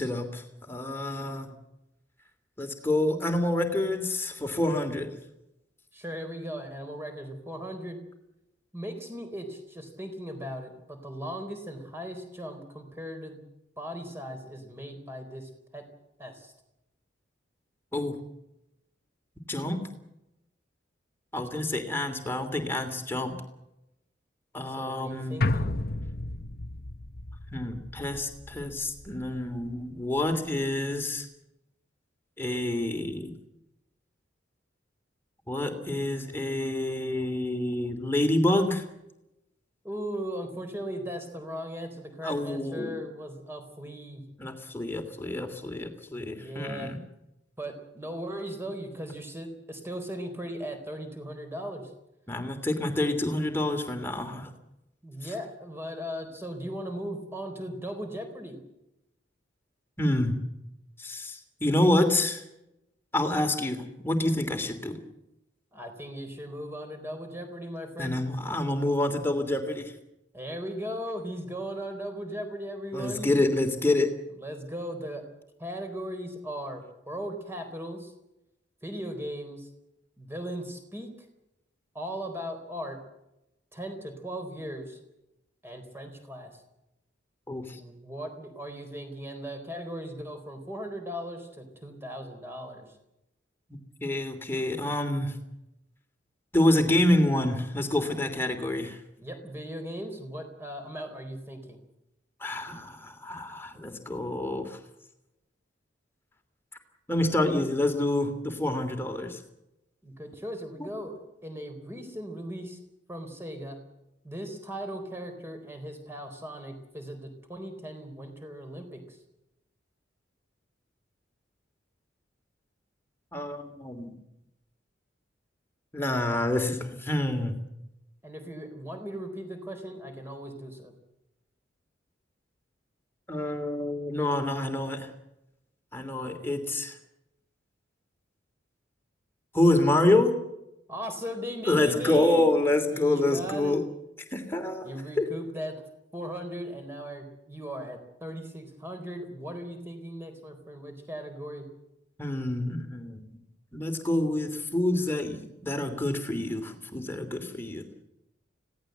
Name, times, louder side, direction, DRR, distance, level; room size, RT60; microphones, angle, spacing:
voice 1, 0.0-1.6 2.6-5.1 17.9-18.2 19.5-19.8 21.3-23.4 24.5-25.4 27.5-31.3 32.4-33.3 35.5-38.8 42.2-43.0 44.4-47.0 52.3-54.5 60.0-60.4 61.0-62.4 63.1-65.0 68.0-69.9 72.9-74.1 87.5-87.8 93.7-95.4 96.5-99.0 102.4-104.8 107.1-109.4 110.8-110.9 123.3-124.2 125.9-127.6 133.3-135.1 135.9-137.0 139.5-140.3 141.6-143.8 144.3-145.3 152.2-153.3 153.7-157.9, left 1 dB, 10° left, 4 dB, 2.9 m, -27 dB
voice 2, 5.9-8.0 8.7-13.5 13.8-15.8 16.2-16.5 24.6-25.7 39.8-44.2 46.1-47.0 47.6-51.9 55.0-58.6 65.7-68.2 70.3-73.3 74.4-75.3 75.6-78.1 78.8-79.7 80.2-81.1 81.9-83.0 83.7-85.0 85.6-86.5 87.8-92.9 99.2-101.8 110.0-112.8 113.1-113.8 114.2-119.2 128.2-130.9 140.9-142.5 142.9-143.8 144.8-145.8 146.1-151.7, equal, 10° right, 5 dB, 4.2 m, -38 dB
sound 1, 25.4-29.9 30.2-30.3, left 2 dB, 50° left, 1.0 m, -33 dB
25.5 x 17.5 x 8.0 m, 0.88 s
head